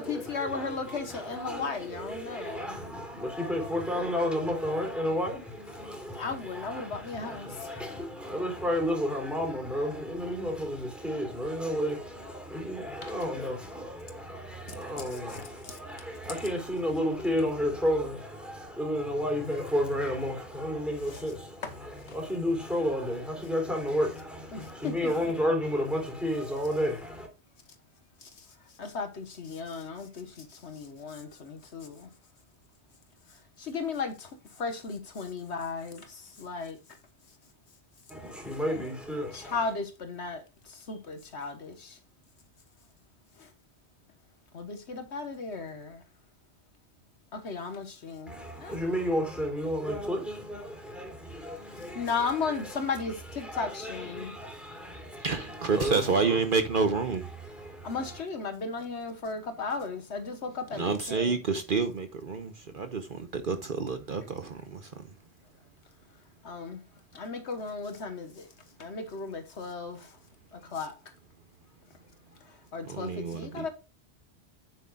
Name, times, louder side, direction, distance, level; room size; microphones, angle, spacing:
voice 1, 0.0-2.8 6.1-8.0 13.0-13.2 15.0-15.8 21.0-21.3 21.6-21.7 22.1-22.2 24.5-25.5 28.2-28.5 28.8-32.1 33.3-36.8 39.3-42.0 43.4-43.5 44.5-46.0 47.3-49.1 51.8-54.3 57.8-61.4 66.4-66.8 67.1-68.5 68.8-70.2 70.5-70.9 72.4-73.7, left 4 dB, 80° left, 1.6 m, -36 dB
voice 2, 0.5-1.6 2.0-21.6 22.1-27.3 38.1-39.5 48.3-52.1 53.4-56.4 57.5-57.9, equal, ahead, 3.7 m, -32 dB
voice 3, 55.2-57.3 60.8-65.0 72.8-73.7, right 4 dB, 55° right, 1.0 m, -29 dB
9.1 x 8.1 x 2.4 m
omnidirectional pair, 1.1 m